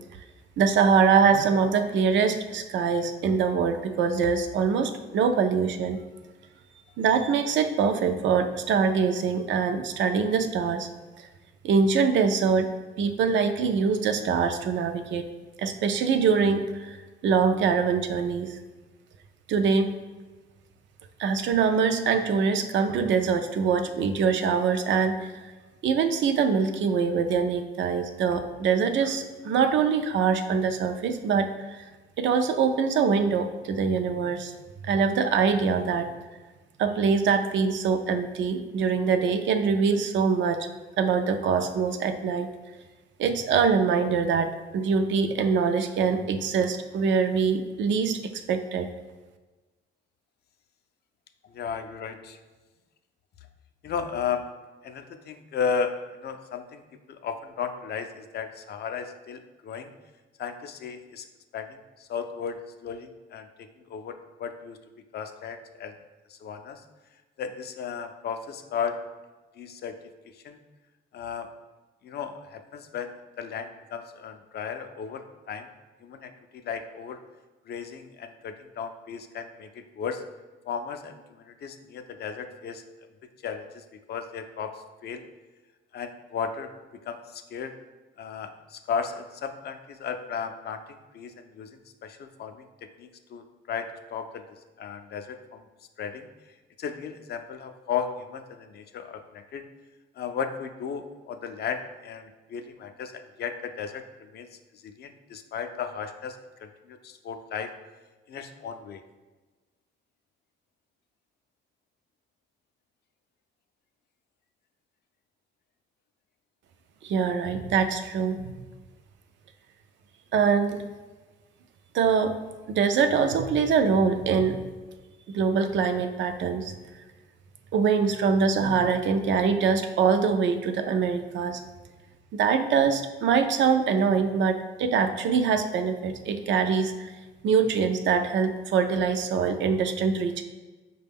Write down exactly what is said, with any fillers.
The Sahara has some of the clearest skies in the world because there's almost no pollution. That makes it perfect for stargazing and studying the stars. Ancient desert people likely used the stars to navigate, especially during long caravan journeys. Today, astronomers and tourists come to deserts to watch meteor showers and even see the Milky Way with their naked eyes. The desert is not only harsh on the surface, but it also opens a window to the universe. I love the idea that a place that feels so empty during the day can reveal so much about the cosmos at night. It's a reminder that beauty and knowledge can exist where we least expect it. Yeah, you're right. You know, um, another thing, uh, you know, something people often don't realize is that Sahara is still growing. Scientists say it's expanding southward slowly and taking over what used to be grasslands and savannas. That this uh, process called desertification, uh, you know, happens when the land becomes uh, drier over time. Human activity like overgrazing and cutting down trees can make it worse. Farmers and communities near the desert face uh, big challenges because their crops fail and water becomes scarce. Uh, scarce, and some countries are pla- planting trees and using special farming techniques to try to stop the des- uh, desert from spreading. It's a real example of how humans and the nature are connected. Uh, what we do on the land uh, really matters, and yet the desert remains resilient despite the harshness and continues to support life in its own way. Yeah, right, that's true. And the desert also plays a role in global climate patterns. Winds from the Sahara can carry dust all the way to the Americas. That dust might sound annoying, but it actually has benefits. It carries nutrients that help fertilize soil in distant regions.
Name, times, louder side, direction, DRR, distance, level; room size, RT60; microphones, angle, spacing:
voice 1, 0.6-6.0 7.0-10.9 11.2-11.3 11.6-12.7 13.0-15.3 15.6-17.0 17.2-18.6 19.5-19.9 21.2-25.3 25.8-31.8 32.2-34.5 34.8-36.1 36.8-40.7 41.0-42.5 43.2-48.9 117.0-118.5 120.3-120.8 121.9-122.4 122.7-124.6 125.3-126.7 127.7-131.6 132.3-137.1 137.4-140.4, right 6 dB, 70° right, 7 dB, 0.4 m, -24 dB
voice 2, 51.4-52.4 53.8-54.5 54.8-59.9 60.4-61.3 61.5-64.8 65.1-66.0 66.3-66.8 67.4-69.0 69.6-70.0 70.3-70.6 71.1-71.5 72.0-75.7 76.0-77.2 77.7-80.2 80.7-82.8 83.4-85.2 85.9-86.7 87.1-87.7 88.2-92.6 93.0-94.5 94.8-95.6 96.0-96.3 96.8-99.7 100.2-104.0 104.3-104.5 104.7-107.7 108.3-109.0, left 6 dB, 55° left, 7 dB, 0.4 m, -35 dB
5.0 x 2.2 x 3.4 m, 1.2 s
cardioid pair, 90°, 20 cm